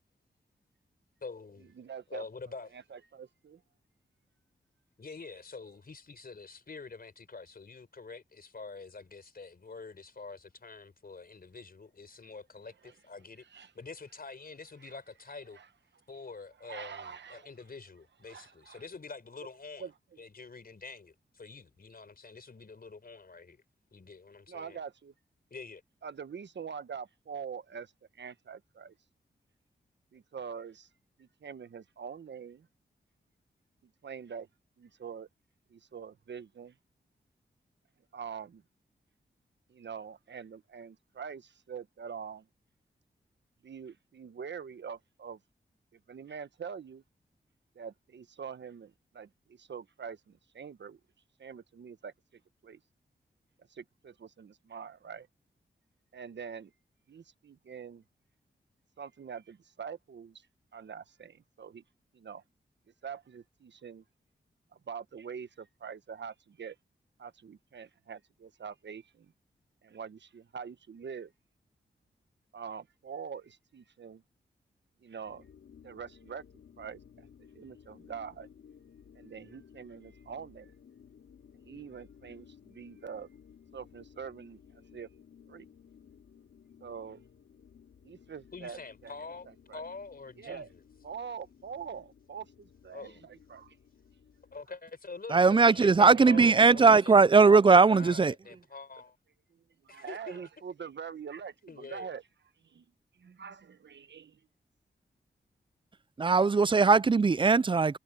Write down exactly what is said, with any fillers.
So, You guys got uh, what about the Antichrist too? yeah, yeah. So he speaks of the spirit of Antichrist. So you're correct as far as I guess that word, as far as a term for an individual, is some more collective. I get it. But this would tie in, this would be like a title for um an individual, basically. So this would be like the little What, what, horn that you're reading Daniel for you. You know what I'm saying? This would be the little horn right here. You get what I'm no, I saying? got you. Yeah, yeah. Uh, the reason why I got Paul as the Antichrist because he came in his own name. He claimed that he saw he saw a vision. Um, you know, and the and Christ said that um be be wary of of if any man tell you that they saw him in, like they saw Christ in the chamber, which chamber to me is like a secret place. That secret place was in his mind, right? And then he's speaking something that the disciples are not saying. So he, you know, disciples is teaching about the ways of Christ and how to get, how to repent, and how to get salvation, and what you should, how you should live. Um, Paul is teaching, you know, the resurrected Christ as the image of God, and then he came in his own name, and he even claims to be the suffering servant in Isaiah fifty-three. So he fits Who you that saying, that Paul, Antichrist. Paul, or Yeah, Jesus? Paul, Paul, Paul fits the Oh, Antichrist. okay. So All right, look, let me ask you this: how can he be Paul teaches Antichrist? Elder, real quick, I want to just say, that Paul. And he fooled the very elect. But go Yeah. ahead. now I was gonna say, how can he be Antichrist?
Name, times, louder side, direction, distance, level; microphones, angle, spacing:
voice 1, 1.2-1.7 2.1-2.7 5.0-13.4 13.7-15.6 16.1-19.9 20.2-23.6 23.9-24.8 25.5-25.8 88.5-90.8 92.9-93.2 94.5-97.5 97.9-99.2 99.9-100.5 101.7-102.1, left 4 dB, 55° left, 4.4 m, -46 dB
voice 2, 1.8-2.2 2.7-3.6 12.8-12.9 13.5-13.7 14.8-14.9 15.5-15.7 16.6-17.5 18.3-18.8 19.8-19.9 24.5-25.1 26.0-28.9 30.1-30.9 31.2-32.7 34.0-34.5 34.8-35.3 35.7-36.7 38.1-38.6 39.7-42.4 43.6-45.4 46.1-47.0 47.7-51.0 51.4-52.1 52.6-52.8 53.7-55.3 56.1-56.7 57.1-58.0 59.0-60.5 60.7-61.8 62.1-62.4 63.0-64.0 64.9-66.8 67.2-69.3 69.8-71.3 72.5-74.2 75.0-75.5 75.8-76.4 76.8-77.3 77.5-78.5 79.1-80.7 81.6-83.3 83.7-85.1 85.5-85.7 86.8-87.2 88.0-89.1 89.7-89.8 90.4-90.7 91.0-93.8 95.9-96.6 99.5-102.2 102.6-102.8 103.2-104.4, right 6 dB, 70° right, 1.2 m, -44 dB
sound 1, 75.3-94.6, left 7 dB, 90° left, 3.3 m, -57 dB
voice 3, 95.3-98.3 106.2-108.0, right 4 dB, 25° right, 0.4 m, -20 dB
cardioid pair, 45°, 19 cm